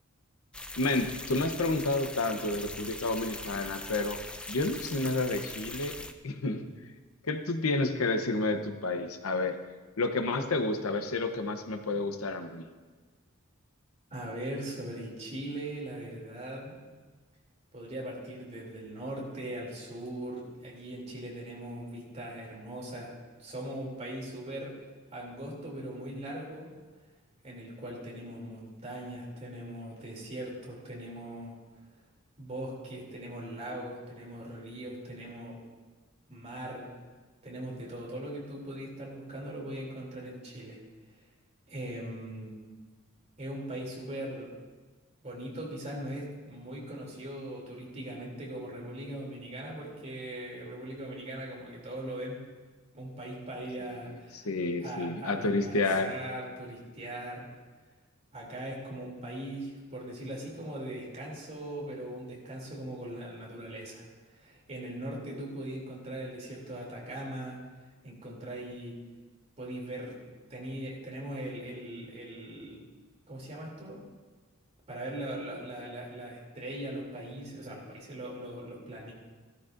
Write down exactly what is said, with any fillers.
Men, tú me has preguntado tanto de República Dominicana, pero yo no sé nada de Chile. ¿Qué tú tienes que decirme de tu país? A ver, lo que más te gusta, a ver si es lo que más me puede gustar a mí. A ver, sobre Chile, la verdad, podría partir desde el norte al sur. Aquí en Chile tenemos vistas hermosas. Somos un país súper angosto, pero muy largo, en el cual tenemos montañas, tenemos desiertos, tenemos bosques, tenemos lagos, tenemos ríos, tenemos mar, tenemos de todo. Todo lo que tú podías estar buscando lo puedes encontrar en Chile. Em, es un país súper bonito, quizás no es muy conocido turísticamente como República Dominicana, porque República Dominicana como que todos lo ven un país para ir a, Sí, sí, a, a a turistear. descansar, turistear. Acá es como un país, por decirlo así, como de descanso, pero un descanso como con la naturaleza. En el norte tú podías encontrar el desierto de Atacama, encontráis, podéis ver, tení- tenemos el, el- el- ¿cómo se llama esto? Para ver la, la, la, la- la estrella, los países, o sea, los países, los, los, los planetas.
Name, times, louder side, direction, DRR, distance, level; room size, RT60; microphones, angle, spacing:
sound 1, 0.5-6.1, left 2 dB, 5° left, 0.4 m, -42 dB
voice 1, 0.8-4.2 4.5-6.0 6.2-6.7 7.2-9.6 10.0-12.6 54.1-54.2 54.4-56.1, left 2 dB, 80° left, 8 dB, 0.8 m, -30 dB
voice 2, 14.1-16.8 17.7-23.1 23.4-24.9 25.1-26.7 27.4-31.5 32.4-35.6 36.3-36.9 37.4-40.8 41.7-42.6 43.4-44.5 45.2-52.4 52.9-54.5 54.8-57.5 58.3-67.6 68.0-69.0 69.6-70.2 70.5-72.9 73.3-74.0 74.9-79.1, right 1 dB, 30° right, -3 dB, 2.9 m, -40 dB
15.5 x 13.0 x 2.6 m, 1.3 s
head